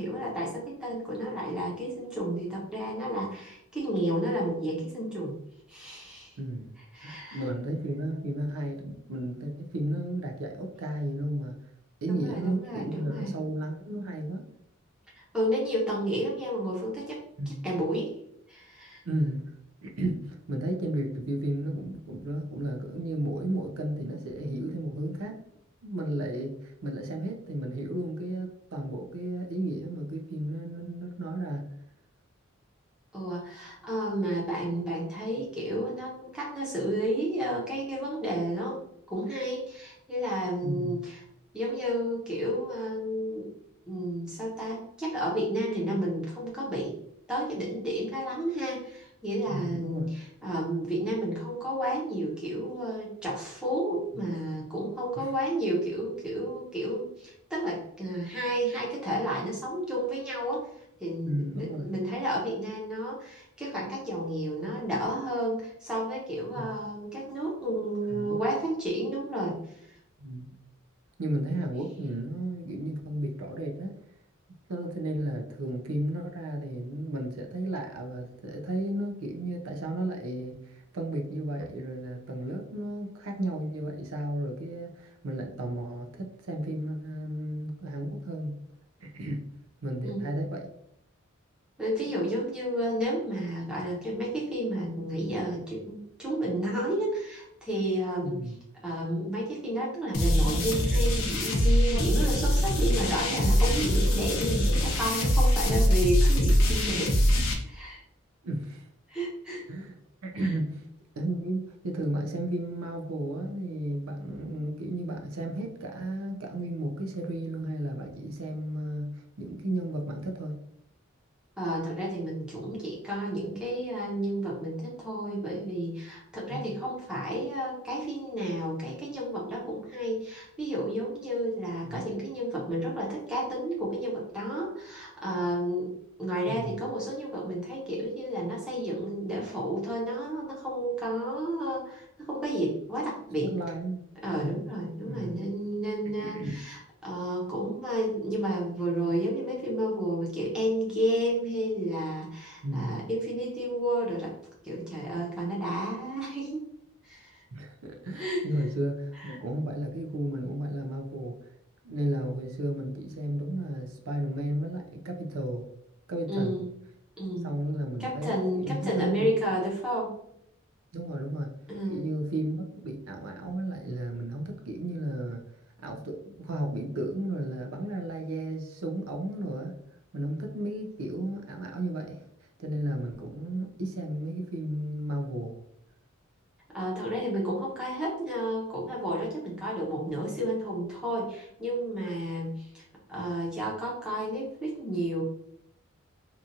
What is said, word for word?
hiểu là tại sao cái tên của nó lại là ký sinh trùng, thì thật ra nó là cái nghèo, nó là một dạng ký sinh trùng. Ừ. Mình thấy phim nó phim nó hay, mình thấy cái phim nó đạt giải Oscar gì luôn mà ý nghĩa nó nó sâu lắng, nó hay quá. Ừ, nó nhiều tầng nghĩa lắm nha, mọi người phân tích chắc, ừ. chắc cả buổi. Ừ. Mình thấy trên việc review phim nó cũng cũng đó cũng là cũng như mỗi mỗi kênh thì nó sẽ hiểu theo một hướng khác. Mình lại mình lại xem hết thì mình hiểu luôn cái toàn bộ cái ý nghĩa mà cái phim nó nó, nó nói ra. Ừ, ờ, mà bạn bạn thấy kiểu nó cách nó xử lý ờ, cái cái vấn đề nó cũng hay, như là ừ. giống như kiểu uh, sao ta, chắc ở Việt Nam thì nó mình không có bị tới cái đỉnh điểm đó lắm ha, nghĩa là uh, Việt Nam mình không có quá nhiều kiểu uh, trọc phú, mà cũng không có quá nhiều kiểu kiểu kiểu tức là uh, hai hai cái thể loại nó sống chung với nhau á, thì ừ, mình, mình thấy là ở Việt Nam nó cái khoảng cách giàu nghèo nó đỡ hơn so với kiểu uh, các nước um, quá phát triển. Đúng rồi. Ừ. Nhưng mình thấy Hàn Quốc thì nó kiểu như phân biệt rõ rệt đó, cho nên là thường phim nó ra thì mình sẽ thấy lạ và sẽ thấy nó kiểu như tại sao nó lại phân biệt như vậy, rồi là tầng lớp nó khác nhau như vậy sao, rồi cái mình lại tò mò thích xem phim uh, Hàn Quốc hơn. Mình thì ừ. hay thấy vậy. Ví dụ giống như nếu mà gọi là cái mấy cái phim mà nãy giờ chúng mình nói á, thì uh, uh, mấy cái phim đó tức là về nội dung hay, diễn viên rất là xuất sắc, nhưng mà rõ ràng là không diễn đẹp như chúng ta không, không phải là vì có diễn viên đẹp. Như thường bạn xem phim Marvel á, thì bạn kiểu như bạn xem hết cả cả nguyên một cái series luôn, hay là bạn chỉ xem uh, những cái nhân vật bạn thích thôi? Ờ, thật ra thì mình cũng chỉ coi những cái uh, nhân vật mình thích thôi, bởi vì thật ra thì không phải uh, cái phim nào cái cái nhân vật đó cũng hay. Ví dụ giống như là có những cái nhân vật mình rất là thích cá tính của cái nhân vật đó. Uh, ngoài ra thì có một số nhân vật mình thấy kiểu như là nó xây dựng để phụ thôi, nó nó không có nó không có gì quá đặc biệt. Ờ đúng rồi, đúng rồi, nên nên uh, Uh, cũng uh, nhưng mà vừa rồi giống như mấy phim Marvel kiểu Endgame hay là uh, Infinity War rồi đó, kiểu trời ơi coi nó đã. Nhưng hồi xưa cũng không phải là cái gu mình, cũng phải là Marvel, nên là hồi xưa mình chỉ xem đúng là Spider-Man với lại Capital Captain ừ. Ừ. Xong là mình Captain Captain America đúng không? Đúng rồi đúng rồi. Ừ. Kiểu như phim nó bị ảo ảo, với lại là mình không thích kiểu như là ảo tưởng, khoa học viễn tưởng rồi là bắn ra laser súng ống nữa, mình không thích mấy kiểu ảo ảo như vậy, cho nên là mình cũng ít xem mấy cái phim Marvel. À, thực ra thì mình cũng không coi hết uh, của Marvel đó, chứ mình coi được một nửa siêu anh hùng thôi, nhưng mà uh, do có coi Netflix nhiều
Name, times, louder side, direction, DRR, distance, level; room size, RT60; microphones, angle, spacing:
voice 1, 0.0-5.4 5.7-6.4 6.9-7.4 12.1-13.3 15.2-18.1 18.5-19.0 33.1-38.8 39.1-41.2 41.5-43.5 43.9-47.0 47.3-69.6 69.9-70.0 90.0-90.3 91.8-98.4 98.8-107.2 107.6-108.0 109.1-109.7 110.3-110.5 121.6-135.9 136.2-143.5 144.2-154.3 154.6-156.7 157.0-157.4 158.1-158.4 159.2-159.4 166.3-166.7 167.2-167.5 168.0-170.1 171.7-172.0 186.7-195.2, right 1 dB, 5° right, -6 dB, 0.8 m, -31 dB
voice 2, 6.4-6.7 7.0-11.6 12.0-14.5 17.4-17.6 19.0-19.5 19.8-25.4 25.8-31.6 40.6-41.0 49.5-50.1 54.1-54.2 55.2-55.3 61.2-61.9 66.5-66.7 68.1-68.4 70.2-70.5 71.2-74.0 74.7-88.6 89.0-89.4 89.8-90.7 98.2-98.5 108.4-108.8 109.7-110.9 111.2-120.6 126.5-126.6 131.8-132.0 136.5-136.8 143.4-144.0 144.4-144.7 145.0-145.4 146.2-146.6 152.6-153.0 157.5-161.4 161.8-165.6 166.1-166.5 167.4-169.3 170.9-171.5 171.9-175.4 175.8-179.7 180.1-182.3 182.6-185.6, right 1 dB, 85° right, 3 dB, 0.5 m, -33 dB
sound 1, 100.1-107.5, equal, 90° left, 0.6 m, -23 dB
2.9 x 2.4 x 2.6 m, 0.73 s
head